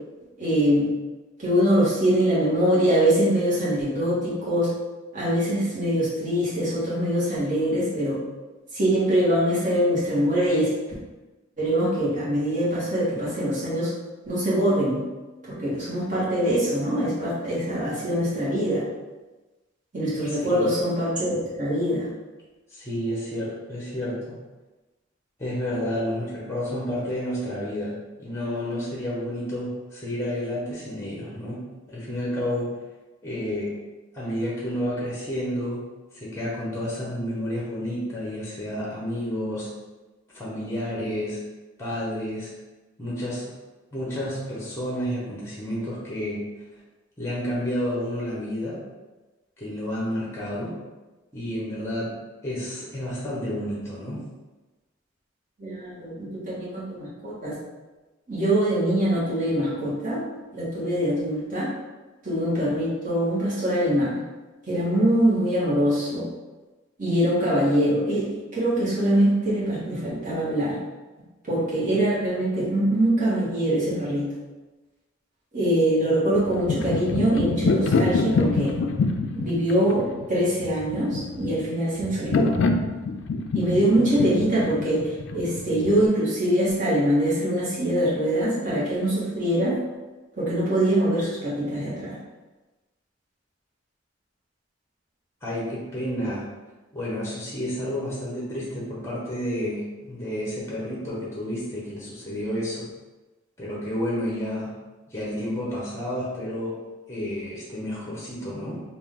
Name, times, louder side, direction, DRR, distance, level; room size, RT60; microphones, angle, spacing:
voice 1, 0.4-0.9 1.4-4.7 5.1-8.2 8.7-10.7 11.6-13.9 14.3-15.0 15.6-18.8 19.9-22.1 55.6-57.5 58.3-60.2 60.5-61.7 62.2-64.2 64.7-66.2 67.0-68.3 68.5-70.8 71.5-74.3 75.5-78.8 79.3-82.6 83.5-89.7 90.4-92.2, right 1 dB, 40° right, -8 dB, 1.3 m, -23 dB
voice 2, 20.3-20.7 22.7-24.4 25.4-32.7 33.2-33.7 34.1-35.8 36.1-39.7 40.3-41.4 41.8-42.5 43.0-43.5 43.9-46.4 47.2-48.8 49.6-50.8 51.3-52.1 52.4-54.2 95.4-96.4 96.9-102.9 103.6-104.7 105.1-106.7 107.1-108.8, equal, 15° left, -5 dB, 0.9 m, -30 dB
sound 1, 76.3-86.1, left 4 dB, 65° left, 0.3 m, -25 dB
3.5 x 2.5 x 3.7 m, 1.2 s
head